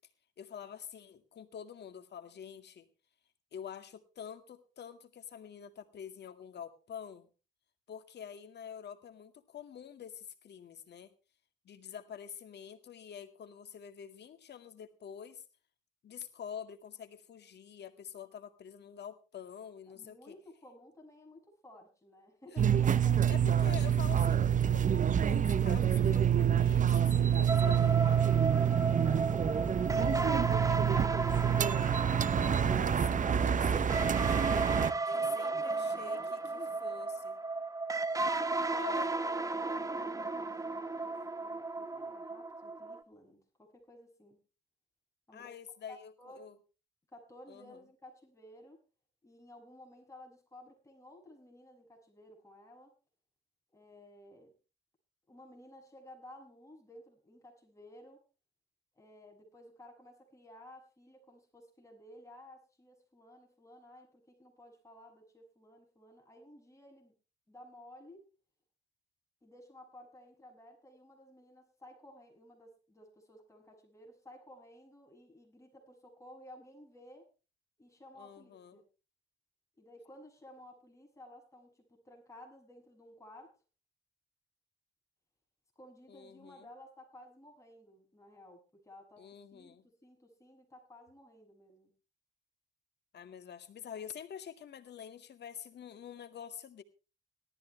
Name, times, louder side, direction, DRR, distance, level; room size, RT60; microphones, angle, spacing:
voice 1, 0.4-2.9 3.5-7.3 7.9-11.1 11.6-15.4 16.0-20.4 23.3-28.3 32.2-33.0 33.3-33.9 35.0-37.4 38.7-39.2 45.3-46.6 47.5-47.8 78.2-78.8 86.1-86.7 89.2-89.8 93.1-96.8, left 8 dB, 60° left, 9 dB, 2.1 m, -47 dB
voice 2, 19.9-23.4 28.8-31.1 35.1-36.8 39.3-44.4 45.3-45.5 45.9-46.5 47.1-48.8 49.2-52.9 53.7-54.5 55.3-58.2 58.9-67.1 67.5-68.2 69.4-77.3 77.8-78.8 79.8-83.5 85.8-91.9, left 1 dB, 15° left, 1 dB, 6.9 m, -55 dB
sound 1, 22.6-34.9, right 8 dB, 40° right, 0.8 m, -27 dB
sound 2, 27.5-43.0, right 3 dB, 15° right, 1.1 m, -35 dB
18.0 x 13.5 x 3.3 m, 0.32 s
cardioid pair, 90°, 20 cm